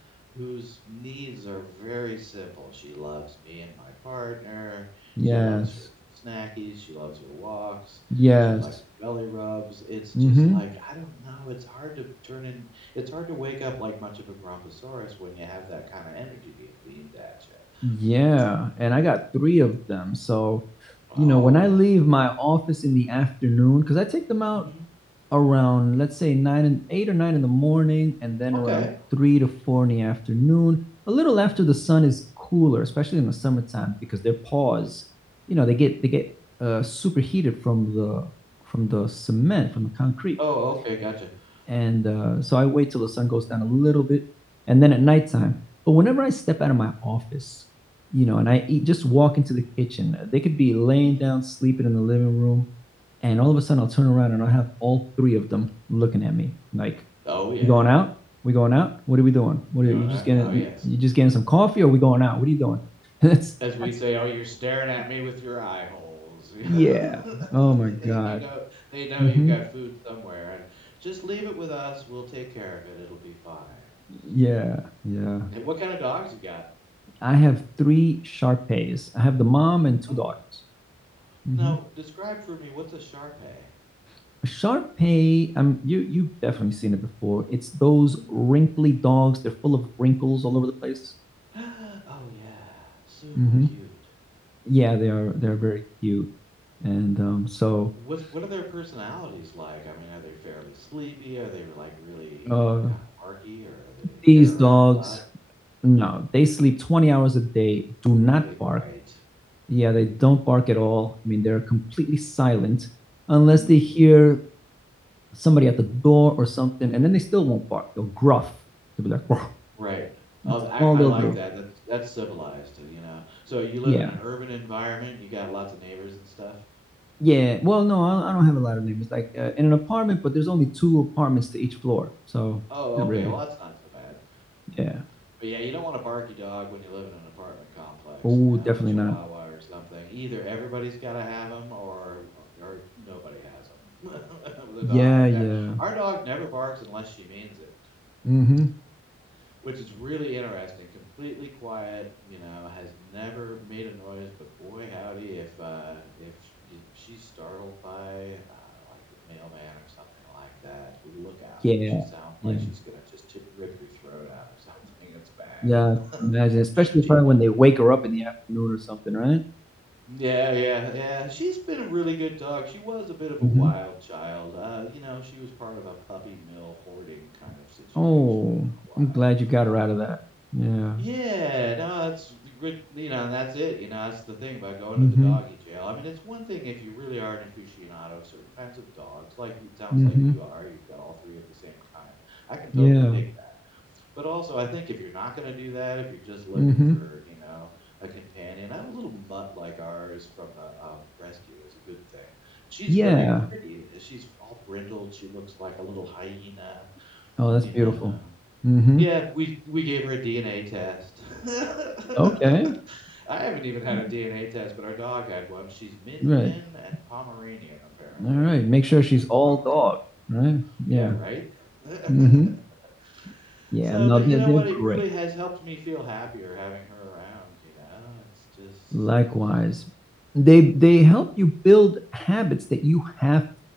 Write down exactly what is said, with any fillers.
whose needs are very simple. She loves me and my partner. She loves her Yes. snackies. She loves her walks. She likes Yes. belly rubs. It's just Mhm. like, I don't know, it's hard to turn in it's hard to wake up like much of a Grumposaurus when you have that kinda energy being beamed at ya. Yeah, and I got three of them, so, you know, when I Oh. leave my office in the afternoon 'cause I take them out Mhm. around, let's say, nine and eight or nine in the morning, and then around Okay. three to four in the afternoon, a little after the sun is cooler, especially in the summertime, because their paws, you know, they get they get, uh, superheated from the from the cement, from the concrete. Oh, okay, gotcha. And, uh, so I wait till the sun goes down a little bit, and then at nighttime but whenever I step out of my office, you know, and I eat just walk into the kitchen, they could be laying Mhm. down, sleeping in the living room, and all of a sudden, I'll turn around, and I'll have all three of them looking at me like, Oh, "You going yeah. out? We going out? What are we doing? What are you just Alright. Oh, getting you yes. you just getting some coffee, or we going out? What are you doing?" That's As we that's say, "Oh, you're staring at me with your eye holes." Yeah. Oh my They they god. know they know you've Mhm. got food somewhere, and, "Just leave it with us, we'll take care of it, it'll be fine." Yeah, yeah. And what kinda dogs you got? I have three Shar Peis. I have the mom and two Oh. daughters. Mhm. Now, describe for me, what's a Shar Pei? A Shar Pei, um, you you've definitely seen it before. It's those wrinkly dogs, they're full of wrinkles all over the place. Oh, yeah. Super Mhm. cute. Yeah, they are they're very cute, and, um, so What's what are their personalities like? I mean, are they fairly sleepy? Are they, like, really Uh kinda barky, or are they get These around a dogs lot? no, they sleep twenty hours a day, do not Good, bark. right. Yeah, they don't bark at all. I mean, they're completely silent unless they Mhm. hear somebody at the door or something, and then they still won't bark, they'll gruff. They'll be like, Right. That's Oh, I all I they'll like do. that. That's that's civilized, you know? So you live in an Yeah. urban environment, you got lots of neighbors and stuff? Yeah. Well, no, I I don't have a lot of neighbors, like, uh, in an apartment, but there's only two apartments to each floor, so Oh, not okay, well, really. that's not so bad. Yeah. But, yeah, you don't want a barky dog when you live in an apartment complex, you Ooh, know, a definitely not. chihuahua or something. Either everybody's gotta have 'em or or nobody has 'em. The dog Yeah, like that. yeah. Our dog never barks unless she means it. Mhm. Which is really interesting, completely quiet, you know, has never made a noise, but boy howdy if, uh, if sh if she's startled by, uh, like, the mailman or something like that, look out. She Yeah. sounds like Yeah. she's gonna just t rip your throat out or something, it's bad. Yeah, imagine, especially She probably when they wake her up in the afternoon or something, right? Yeah, yeah, yeah. She's been a really good dog. She was a bit of a Mhm. wild child, uh, you know, she was part of a puppy mill hoarding kind of situation Oh, for a I'm while, glad you got her but out of that. Yeah. Yeah, no, it's good you know, and that's it, you know, that's the thing about going to the Mhm. doggy jail. I mean, it's one thing if you really are an aficionado of certain kinds of dogs, like, it sounds like you Mhm. are, you've got all three of the same kind. I can totally Yeah. dig that. But also, I think if you're not gonna do that, if you're just looking Mhm. for, you know, a companion, I have a little mutt like ours from a, um, rescue is a good thing. She's very Yeah. pretty, she's all brindled, she looks like a little hyena, Oh, that's you beautiful. know? Mhm. Yeah, we we gave her a DNA test. Okay. I haven't even had a DNA test, but our dog had one. She's Min Right. Min and Pomeranian, apparently. Alright, make sure she's all dog, right? Yeah, Yeah. right? Mhm. Yeah, So, no, but you they're know they're what? It great. really has helped me feel happier having her around, you know? It's just Likewise. They they help you build habits that you have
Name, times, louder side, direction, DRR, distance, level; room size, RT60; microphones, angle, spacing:
voice 1, 0.3-5.9 6.2-8.7 9.0-17.9 21.1-21.7 24.5-24.9 28.5-28.9 31.4-31.6 40.4-41.7 51.0-51.2 57.2-57.9 59.8-60.9 63.6-73.9 75.4-76.6 80.1-80.3 81.5-83.7 88.1-88.3 91.5-94.0 98.0-105.2 108.4-109.2 113.5-114.2 119.8-120.1 120.4-126.6 132.7-134.4 135.4-143.7 144.0-147.7 149.6-154.3 154.6-161.7 162.1-165.7 166.1-166.3 166.7-167.1 170.1-178.3 178.9-179.3 180.8-193.8 194.2-203.3 203.6-207.3 207.6-208.3 209.0-212.6 212.9-219.0 219.4-219.8 220.9-222.4 223.0-229.0, right 1 dB, 25° right, 2 dB, 4.4 m, -34 dB
voice 2, 5.2-5.9 8.1-8.8 10.1-10.6 17.8-24.7 25.3-28.9 29.2-30.8 31.1-35.0 35.5-36.3 36.6-38.3 38.7-40.4 41.7-44.2 44.7-45.6 45.9-47.6 48.1-52.6 53.2-57.0 57.6-58.1 58.4-62.8 63.2-63.5 66.6-67.2 67.5-68.4 69.2-69.6 74.1-75.5 77.2-80.6 81.5-81.8 84.4-91.1 93.3-93.7 94.7-96.3 96.8-97.9 102.5-103.0 104.2-105.2 105.8-108.8 109.7-112.9 113.3-114.4 115.3-118.5 119.0-119.5 120.4-120.5 120.8-121.3 123.8-124.1 127.2-132.1 132.3-132.6 133.0-133.3 134.7-135.0 138.2-139.2 144.8-145.8 148.2-148.7 161.6-162.1 162.4-162.7 165.6-169.4 173.4-173.7 177.9-180.2 180.5-181.0 185.0-185.4 189.9-190.4 192.7-193.2 196.5-197.0 202.9-203.4 207.4-208.2 208.6-209.1 212.2-212.7 213.9-214.0 216.2-216.5 218.2-220.0 220.3-221.2 222.1-222.5 223.7-225.0 228.9-229.8 230.3-233.6, equal, ahead, 6 dB, 0.8 m, -20 dB
25.0 x 10.5 x 2.9 m, 0.38 s
head